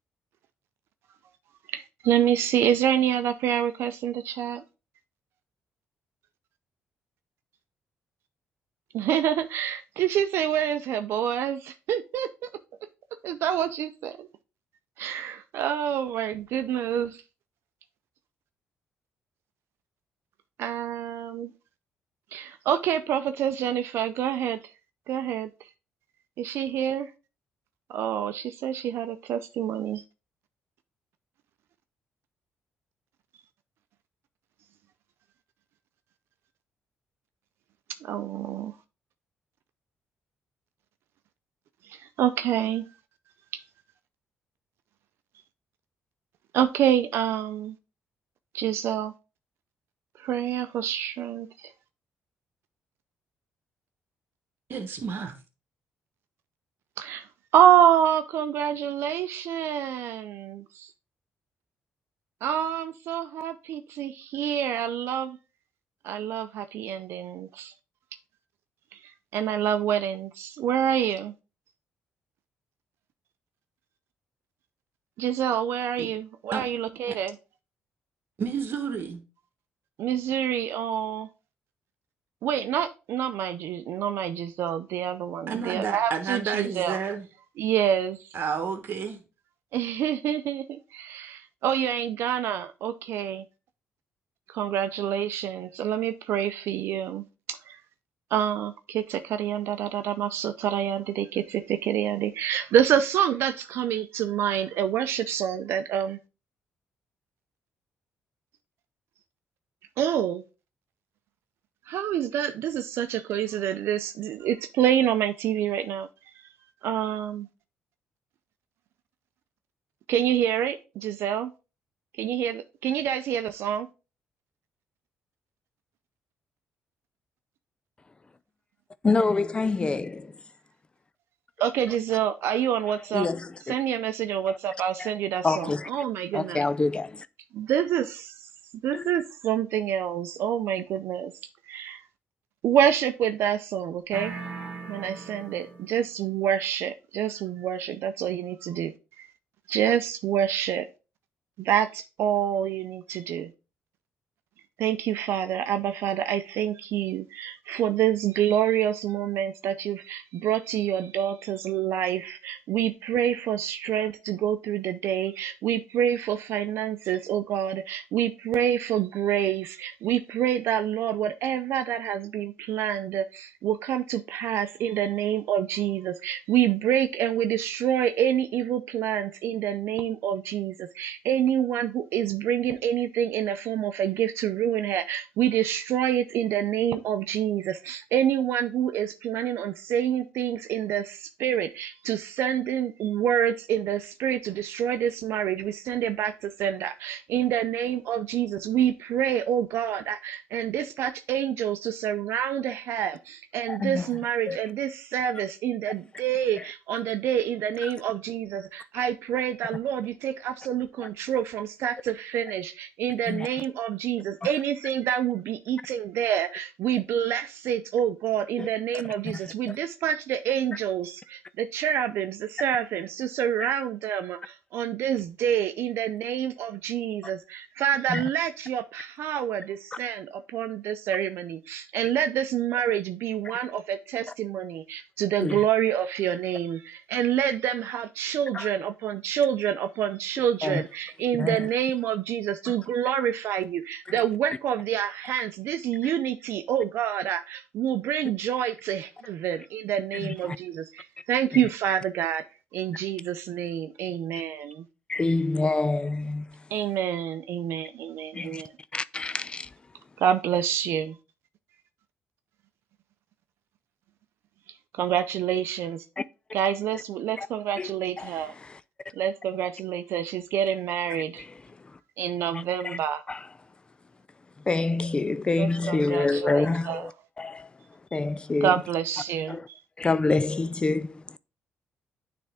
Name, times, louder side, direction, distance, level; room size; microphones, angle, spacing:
voice 1, 1.7-4.6 8.9-12.5 13.2-14.3 15.0-17.2 20.6-21.5 22.3-24.6 25.1-25.5 26.4-27.1 27.9-30.0 38.0-38.7 41.8-42.9 46.5-47.8 48.5-49.1 50.2-51.7 57.0-57.3 57.5-60.9 62.4-65.4 66.0-67.7 68.9-71.3 75.2-77.4 80.0-81.3 82.4-87.0 87.6-88.3 89.7-93.4 94.5-97.8 98.3-106.2 110.0-110.4 111.9-116.1 116.8-117.5 120.1-121.5 122.2-123.9 131.6-133.3 133.7-136.6 137.5-138.5 138.8-141.3 141.7-142.0 142.6-144.3 144.9-149.3 149.7-150.9 151.6-153.5 154.8-252.4 252.7-254.9 256.7-258.7 260.2-261.2 264.9-266.1 266.5-268.5 269.2-271.4 272.2-273.2 275.6-277.0 278.6-279.8, right 10 dB, 80° right, 0.4 m, -27 dB
voice 2, 54.7-55.3 76.0-76.1 76.5-76.6 77.1-77.2 78.4-79.2 85.5-87.2 88.3-89.2, right 6 dB, 60° right, 1.2 m, -30 dB
voice 3, 129.0-130.3 132.5-133.7 134.4-134.6 135.0-135.1 135.4-135.9 136.3-137.3 138.9-139.1 203.7-204.1 204.5-204.6 206.6-206.7 213.3-213.5 214.4-214.5 218.6-218.7 218.9-219.0 219.4-219.5 227.2-227.3 228.1-228.2 235.4-235.6 238.5-238.7 240.6-240.8 241.4-241.7 242.7-242.8 244.1-244.2 246.0-246.1 250.1-250.6 254.3-254.4 255.1-256.7 258.3-258.6 258.9-259.7 266.2-266.3 267.4-267.5 267.8-267.9 268.2-268.8 271.1-272.0 272.5-273.0 273.3-273.5 274.6-278.8 279.5-279.7 280.0-281.4, left 3 dB, 25° left, 0.3 m, -28 dB
sound 1, 144.1-146.1, right 4 dB, 35° right, 2.1 m, -39 dB
9.3 x 3.4 x 3.4 m
cardioid pair, 90°, 4 cm